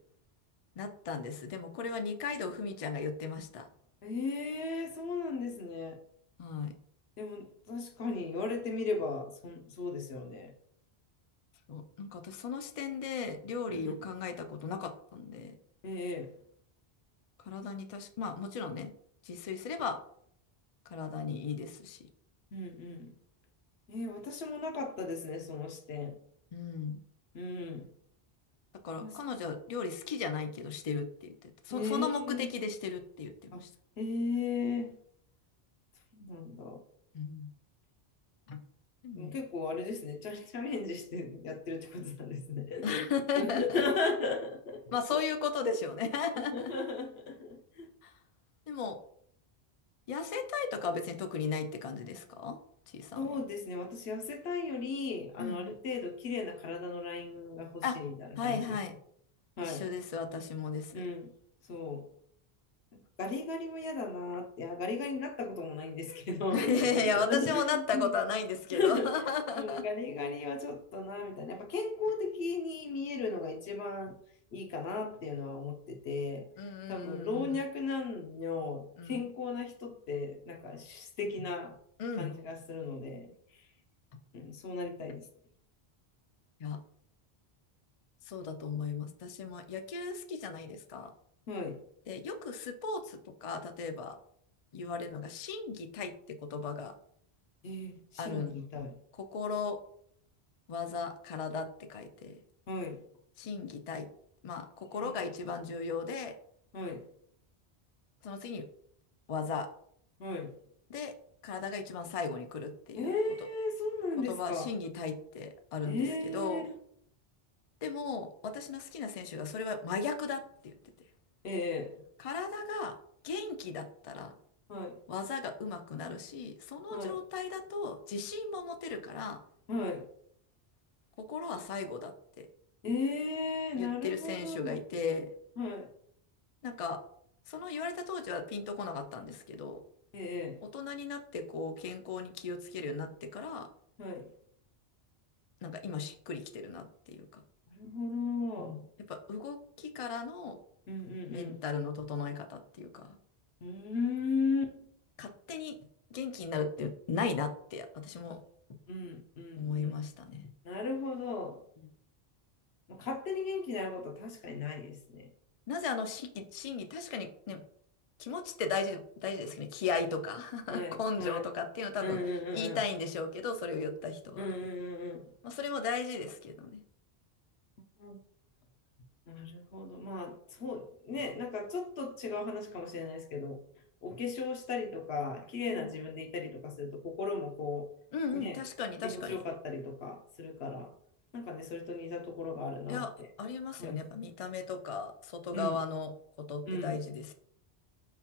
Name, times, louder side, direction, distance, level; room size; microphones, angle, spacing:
voice 1, 0.8-3.7 6.4-6.7 11.7-15.6 17.4-18.9 19.2-20.0 20.9-22.1 26.5-27.0 28.8-33.7 37.1-37.5 38.5-38.6 39.0-39.3 42.8-43.8 44.9-46.7 48.0-48.1 48.7-49.0 50.1-52.6 52.9-53.3 55.4-55.8 57.8-58.0 58.4-58.9 59.6-61.0 66.5-69.8 76.6-77.6 79.0-79.3 82.0-82.3 86.6-86.8 88.2-91.1 92.1-94.2 94.7-96.9 98.2-98.5 99.2-99.8 100.7-102.4 103.4-104.1 104.4-106.3 108.2-108.7 109.3-109.7 110.9-111.1 111.4-113.1 114.2-116.1 116.3-116.7 117.8-120.8 122.2-123.0 123.2-124.3 125.1-129.4 131.2-132.5 133.8-135.3 136.6-137.0 137.5-139.8 140.7-143.7 145.6-147.4 148.6-148.8 149.1-150.6 151.3-153.2 155.2-155.7 156.1-158.4 159.6-160.5 165.7-167.6 168.2-172.2 172.5-174.5 175.4-176.8 185.7-185.9 188.1-189.4 192.9-193.1 193.4-196.1 196.4-197.3, left 5 dB, 55° left, 0.4 m, -36 dB
voice 2, 4.0-6.0 7.2-10.5 13.7-14.0 15.8-16.3 22.5-23.1 23.9-26.2 27.3-27.9 29.0-29.2 31.7-32.5 33.5-33.7 34.0-35.0 36.1-36.8 39.1-43.0 43.4-45.2 46.5-47.9 53.2-58.8 59.6-59.9 60.9-61.3 61.7-62.1 62.9-68.1 68.7-69.2 69.6-74.2 74.5-76.5 76.9-81.8 82.2-83.3 84.3-85.3 91.5-91.8 97.6-99.0 102.7-103.0 105.0-105.2 106.7-107.0 110.2-110.5 113.0-114.7 115.8-116.8 121.4-121.9 124.7-125.0 126.9-127.2 129.7-130.1 132.8-134.8 135.6-135.9 140.1-140.6 144.0-144.3 147.7-148.8 150.9-151.6 153.6-154.7 158.9-160.0 160.6-161.6 162.9-165.3 170.7-171.5 172.0-172.8 174.4-175.3 178.0-178.2 179.3-183.6 184.0-187.9 188.3-188.6 189.0-190.9 191.3-193.3 193.8-194.0 195.5-195.8 196.7-197.0, left 4 dB, 75° left, 0.9 m, -36 dB
4.4 x 3.8 x 2.9 m
omnidirectional pair, 1.1 m